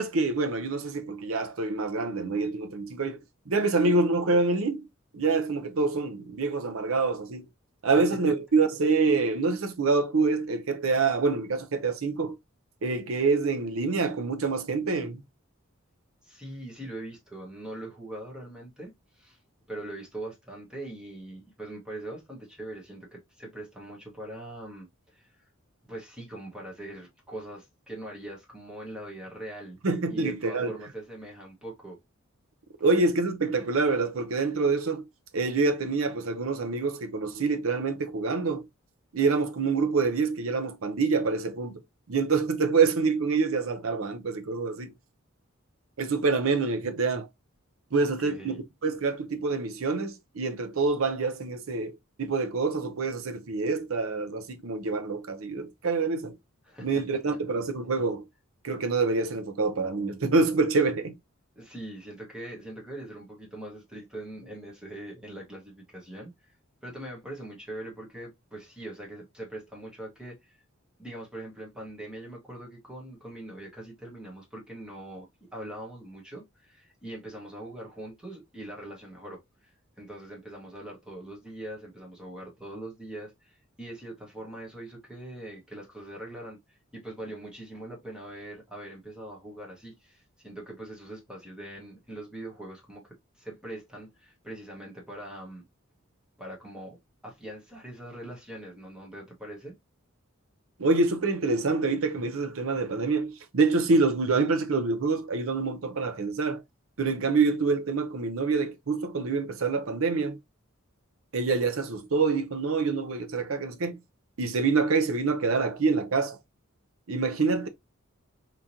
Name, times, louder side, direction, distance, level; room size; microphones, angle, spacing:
voice 1, 0.0-3.2 3.5-4.9 5.1-7.5 7.8-12.4 12.8-15.2 29.8-30.7 32.8-35.0 35.3-38.7 39.1-41.8 42.1-44.9 46.0-47.3 47.9-51.9 52.2-56.4 56.8-58.2 58.6-61.1 100.8-106.6 107.0-110.4 111.3-114.0 114.4-116.4 117.1-117.7, right 4 dB, 70° right, 0.7 m, -26 dB
voice 2, 16.2-19.4 19.7-25.3 25.9-29.8 30.1-32.0 32.8-32.9 48.2-48.6 56.6-57.2 61.5-66.5 66.8-70.6 71.0-75.3 75.5-95.6 96.4-97.0 97.2-99.7, right 1 dB, 5° right, 1.3 m, -42 dB
3.6 x 3.0 x 2.7 m
head